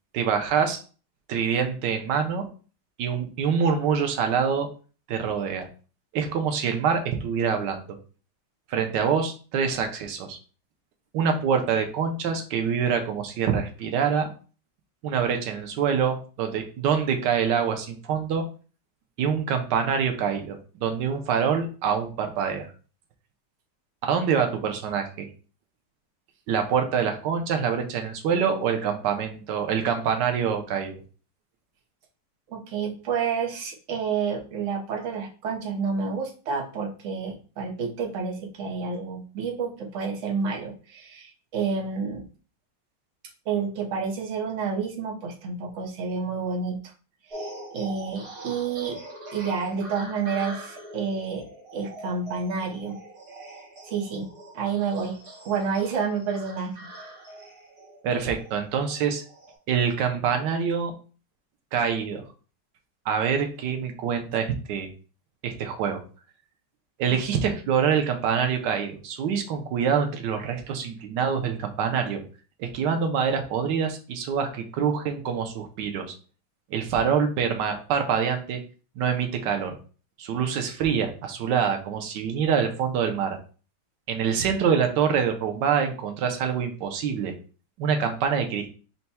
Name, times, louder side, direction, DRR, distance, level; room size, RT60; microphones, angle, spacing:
voice 1, 0.1-0.8 1.3-2.5 3.0-4.7 5.1-5.7 6.1-8.0 8.7-10.4 11.1-14.3 15.0-18.4 19.2-22.7 24.0-25.3 26.5-31.0 58.0-59.2 59.7-60.9 61.7-62.2 63.1-64.9 65.4-66.0 67.0-72.2 72.6-76.1 76.7-78.6 79.0-79.8 80.2-83.4 84.1-87.3 87.8-88.7, right 7 dB, 90° right, 5 dB, 1.3 m, -25 dB
voice 2, 32.5-42.2 43.5-46.9 47.3-49.0 49.3-51.5 51.7-53.0 53.8-54.3 54.5-55.2 55.4-56.8, right 5 dB, 55° right, 1 dB, 1.1 m, -29 dB
sound 1, 47.3-59.5, right 1 dB, 70° right, 1.9 m, -43 dB
4.4 x 2.2 x 4.1 m, 0.37 s
omnidirectional pair, 1.8 m